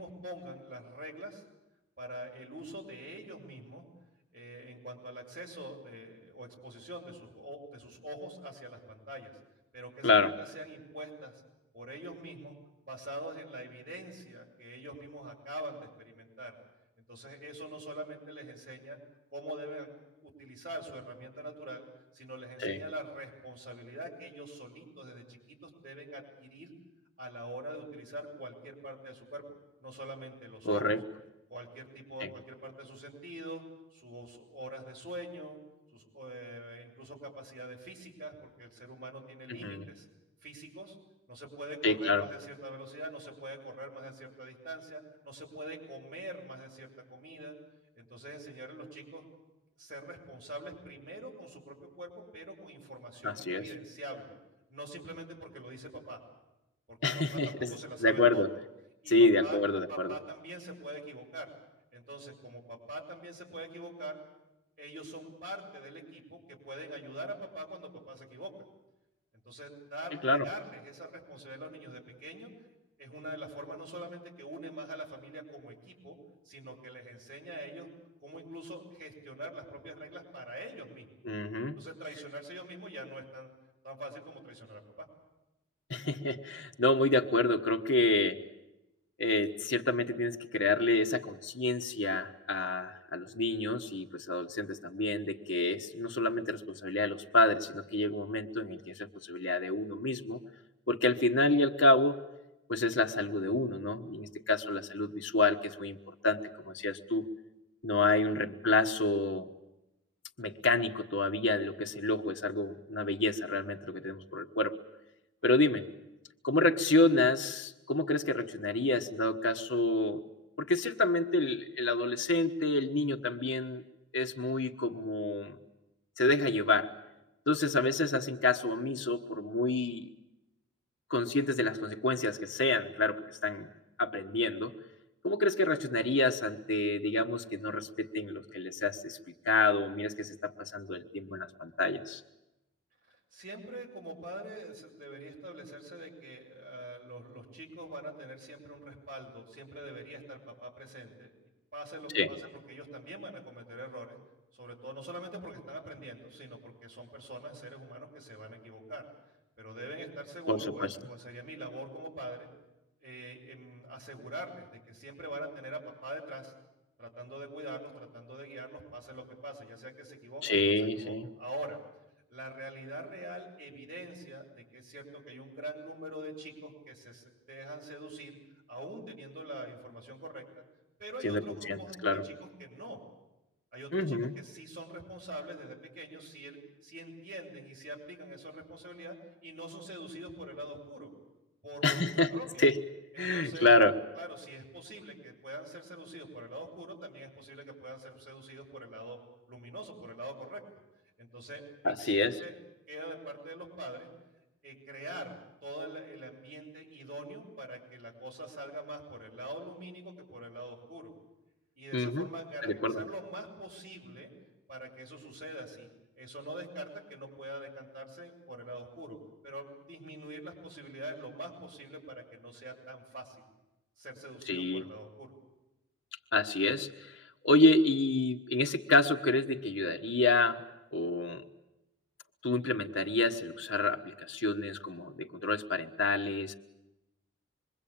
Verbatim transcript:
pongan las reglas para el uso de ellos mismos eh, en cuanto al acceso eh, o exposición de sus, o- de sus ojos hacia las pantallas, pero que esas Claro, reglas sean impuestas por ellos mismos, basados en la evidencia que ellos mismos acaban de experimentar. Entonces, eso no solamente les enseña cómo deben utilizar su herramienta natural, sino les enseña sí, la responsabilidad que ellos solitos desde chiquitos deben adquirir a la hora de utilizar cualquier parte de su cuerpo, no solamente los ojos, correcto, cualquier tipo, sí, cualquier parte de sus sentidos, sus horas de sueño, sus eh, incluso capacidades físicas, porque el ser humano tiene ujú, límites físicos, no se puede sí, correr más claro, de cierta velocidad, no se puede correr más de cierta distancia, no se puede comer más de cierta comida. Entonces, enseñar a los chicos ser responsables primero con su propio cuerpo, pero con información así es. evidenciable, no simplemente porque lo dice papá, porque papá tampoco se la De sabe acuerdo, todo. Y sí, de papá, acuerdo, de papá acuerdo, también se puede equivocar. Entonces, como papá también se puede equivocar, ellos son parte del equipo que pueden ayudar a papá cuando papá se equivoca. Entonces, sí, dar, claro, legarles esa responsabilidad a los niños de pequeños es una de las formas no solamente que une más a la familia como equipo, sino que les enseña a ellos cómo incluso gestionar las propias reglas para ellos mismos. ujú. Entonces, traicionarse ellos mismos ya no es tan, tan fácil como traicionar a papá. No, muy de acuerdo. Creo que eh, ciertamente tienes que crearle esa conciencia a, a los niños y pues adolescentes también de que es no solamente responsabilidad de los padres, sino que llega un momento en el que es responsabilidad de uno mismo, porque al final y al cabo, pues es la salud de uno, ¿no? Y en este caso la salud visual, que es muy importante, como decías tú, no hay un reemplazo mecánico todavía de lo que es el ojo, es algo, una belleza realmente lo que tenemos por el cuerpo. Pero dime, ¿cómo reaccionas? ¿Cómo crees que reaccionarías en dado caso? Porque ciertamente el, el adolescente, el niño también es muy como, se deja llevar. Entonces a veces hacen caso omiso por muy conscientes de las consecuencias que sean, claro, porque están aprendiendo. ¿Cómo crees que reaccionarías ante, digamos, que no respeten lo que les has explicado? Miras que se está pasando el tiempo en las pantallas. Siempre como padre se- debería establecerse de que ah, los, los chicos van a tener siempre un respaldo, siempre debería estar papá presente, y pase lo que pase, Sí, porque ellos también van a cometer errores, sobre todo no solamente porque están aprendiendo, sino porque son personas, seres humanos que se van a equivocar, pero deben estar por seguros, o, es- supuesto. o sería mi labor como padre, eh, en asegurarles de que siempre van a tener a papá detrás, tratando de cuidarlos, tratando de guiarlos, pase lo que pase, ya sea que se equivoquen o no se Sí, sí, equivoquen. Ahora, la realidad real evidencia de que es cierto que hay un gran número de chicos que se se dejan seducir, aún teniendo la información correcta, pero hay siendo otros grupos conscientes, de claro. chicos que no. Hay otros chicos Ujú, que sí son responsables desde pequeños, sí, el- sí entienden y sí aplican esa responsabilidad y no son seducidos por el lado oscuro, por voluntad propia. Sí, Entonces, claro, claro, si es posible que puedan ser seducidos por el lado oscuro, también es posible que puedan ser seducidos por el lado luminoso, por el lado correcto. Entonces, así es. simplemente queda de parte de los padres eh, crear todo el, el ambiente idóneo para que la cosa salga más por el lado lumínico que por el lado oscuro. Y de esa Ujú, forma estoy de garantizar acuerdo. lo más posible para que eso suceda así. Eso no descarta que no pueda decantarse por el lado oscuro, pero disminuir las posibilidades lo más posible para que no sea tan fácil ser seducido por el Sí. lado oscuro. Así es. Oye, y en ese caso, ¿crees de que ayudaría o tú implementarías el usar aplicaciones como de controles parentales?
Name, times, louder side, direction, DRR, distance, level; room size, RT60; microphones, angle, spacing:
voice 1, 0.0-1.4 2.0-3.8 4.3-9.3 9.7-11.4 11.7-12.5 12.9-16.6 17.1-19.0 19.3-19.9 20.2-21.8 22.1-26.7 27.2-29.4 29.8-30.9 31.5-33.6 33.9-35.6 35.9-40.1 40.4-41.0 41.3-47.5 48.0-49.2 49.8-54.3 54.7-56.2 56.9-57.0 57.3-58.5 59.0-59.6 59.9-61.5 61.9-64.2 64.8-68.5 69.5-72.5 73.0-76.2 76.4-77.9 78.2-81.1 81.6-83.5 83.8-85.1 115.4-115.6 143.1-151.3 151.7-154.2 154.5-159.0 159.6-162.5 163.0-166.5 167.0-171.8 172.3-178.3 178.7-180.6 181.0-182.3 182.6-183.0 183.7-189.1 189.4-191.1 191.6-192.6 193.1-199.2 199.5-200.6 201.2-202.5 202.9-204.1 204.6-211.1 211.8-214.3 214.7-215.9 216.2-219.2 219.4-223.5 224.0-225.3, right 1 dB, 45° right, -1 dB, 7.3 m, -44 dB
voice 2, 30.6-31.0 32.2-32.3 39.5-39.8 41.8-42.2 53.2-53.6 57.0-57.7 58.0-58.5 59.1-60.1 70.2-70.4 81.2-81.8 85.9-88.4 89.2-100.4 100.9-102.2 102.7-107.3 107.8-109.5 110.4-114.7 115.4-115.8 116.4-120.2 120.6-123.8 124.1-125.5 126.2-126.9 127.5-130.1 131.1-133.7 134.0-134.8 135.2-139.2 139.4-142.2 152.1-152.3 160.5-160.9 170.4-171.3 181.2-182.2 183.9-184.3 191.8-192.3 192.6-192.8 193.2-194.0 201.8-202.4 211.9-212.3 212.6-213.0 224.5-224.8 226.3-230.6 230.9-231.4 232.4-236.5, left 2 dB, 75° left, 7 dB, 1.4 m, -28 dB
26.5 x 23.0 x 8.8 m, 0.93 s
head